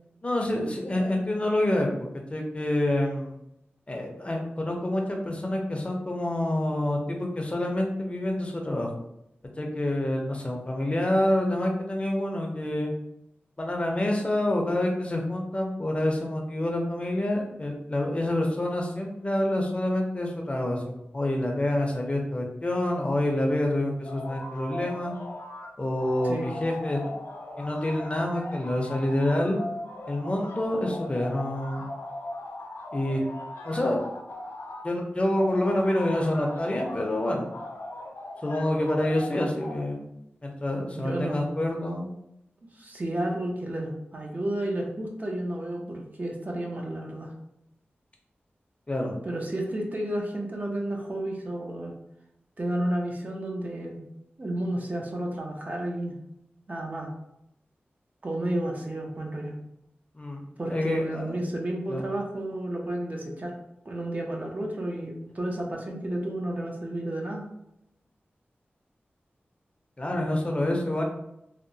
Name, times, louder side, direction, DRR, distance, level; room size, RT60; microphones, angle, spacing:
voice 1, 0.2-3.4 3.9-8.9 9.6-12.9 13.6-25.1 25.8-27.1 27.6-29.6 30.1-31.9 32.9-33.2 33.6-34.0 34.8-37.5 38.4-40.1 40.4-42.1 48.9-49.2 60.2-60.4 60.7-61.4 61.9-62.0 70.0-71.0, left 1 dB, 30° left, 1 dB, 0.5 m, -27 dB
scream convolution chaos, 24.0-25.7 26.0-34.9 35.3-37.1 37.5-39.8, left 1 dB, 85° left, 0.4 m, -39 dB
voice 2, 26.2-26.6 41.0-41.6 42.7-47.3 49.2-51.9 52.6-54.0 54.4-56.2 56.7-57.1 58.2-59.6 60.6-63.5 63.9-67.5, right 1 dB, 40° right, 0 dB, 0.5 m, -31 dB
2.8 x 2.0 x 2.6 m, 0.82 s
wide cardioid pair, 80°, 4 cm